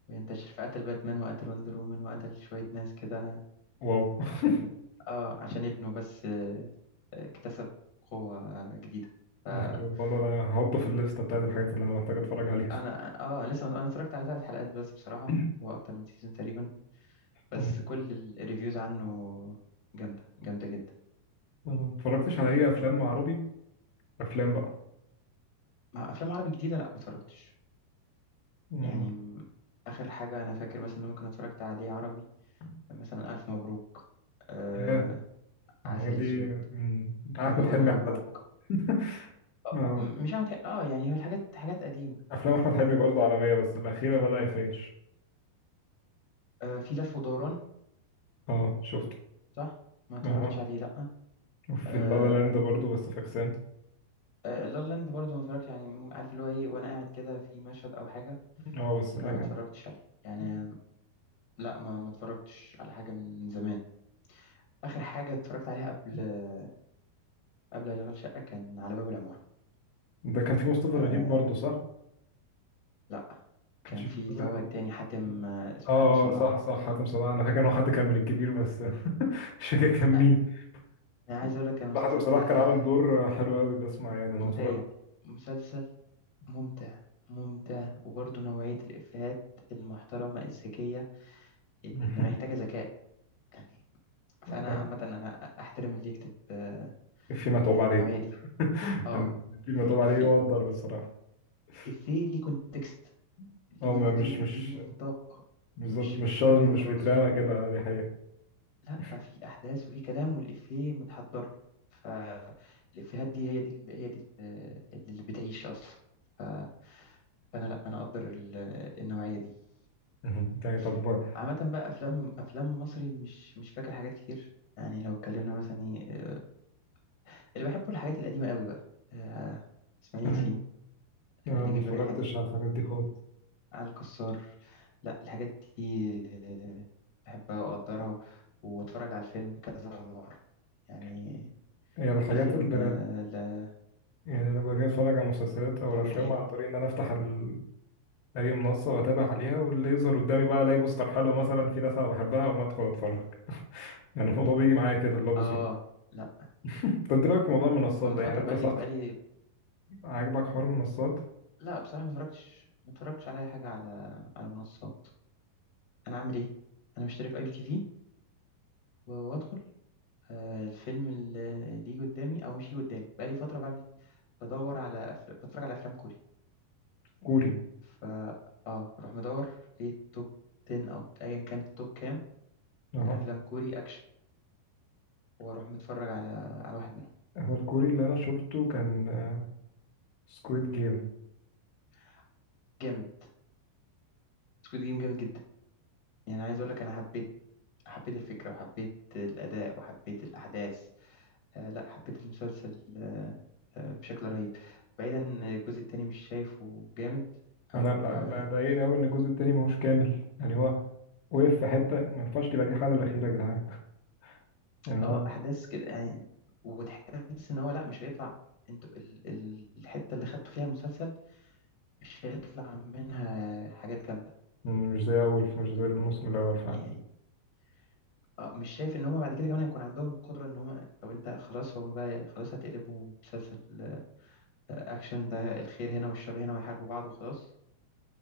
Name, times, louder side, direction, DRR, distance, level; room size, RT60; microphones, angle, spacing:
voice 1, 0.1-3.4 4.3-4.7 5.1-6.7 7.1-7.7 8.1-9.1 9.4-10.2 12.7-15.3 15.6-16.7 17.0-17.2 17.5-19.6 19.9-20.2 20.4-20.8 25.9-27.5 28.8-29.4 29.8-32.2 32.9-34.0 34.5-35.2 35.8-36.3 37.4-38.2 39.6-42.2 42.5-43.0 46.6-47.6 49.6-49.7 50.1-51.1 51.8-52.3 54.4-58.4 59.1-60.0 60.2-60.7 61.6-63.8 64.3-66.7 67.7-69.4 70.9-71.4 73.1-73.4 73.9-76.5 80.1-80.2 81.3-82.9 84.4-84.8 85.2-85.9 86.5-87.0 87.3-89.4 89.7-91.5 91.8-92.9 93.5-93.6 94.4-96.9 97.2-97.4 97.7-98.3 99.0-99.3 99.8-100.3 101.8-102.9 103.7-105.4 105.8-107.0 108.8-111.5 111.9-116.0 116.4-117.2 117.5-119.5 120.8-120.9 121.3-124.5 124.8-126.3 127.2-128.8 129.1-129.6 130.1-130.6 131.4-132.2 133.7-135.5 135.8-136.8 137.2-140.4 140.9-141.5 142.3-143.7 145.9-146.3 155.4-155.8 156.1-156.5 158.0-159.1 161.6-164.9 166.0-166.5 167.0-167.8 169.1-169.6 170.2-174.1 174.4-175.2 175.5-176.0 178.0-178.3 178.6-180.3 180.7-182.2 183.0-184.0 185.4-187.1 191.9-192.2 192.8-193.0 194.7-195.3 196.3-197.2 197.8-203.3 203.7-207.2 207.7-208.4 215.0-216.2 216.6-218.3 218.7-221.5 222.0-224.2 226.7-227.0 228.4-234.4 234.7-237.5, left 1 dB, 65° left, 0 dB, 1.6 m, -37 dB
voice 2, 3.8-4.5 9.5-12.8 15.3-15.4 17.6-17.7 21.7-23.4 24.2-24.7 28.7-29.1 32.6-32.7 34.7-35.0 35.8-38.1 38.7-39.3 39.7-40.0 42.3-44.9 48.5-49.0 50.2-50.5 51.7-53.5 58.7-59.5 70.2-71.7 74.0-74.1 74.4-74.5 75.9-80.4 82.0-84.7 91.9-92.2 94.7-94.8 97.3-98.0 98.6-99.3 99.7-101.0 101.7-101.9 103.8-104.7 105.8-108.0 109.0-109.1 120.2-121.3 130.2-130.5 131.5-133.1 142.0-142.9 144.3-147.6 148.3-153.2 153.5-155.6 156.6-158.7 160.0-161.1 177.2-177.5 182.9-183.2 187.4-189.5 190.3-191.0 207.7-210.7 211.3-213.8 214.2-214.3 214.9-215.2 224.6-226.8, left 2 dB, 80° left, -1 dB, 2.9 m, -28 dB
7.5 x 3.2 x 5.0 m, 0.76 s
omnidirectional pair, 4.5 m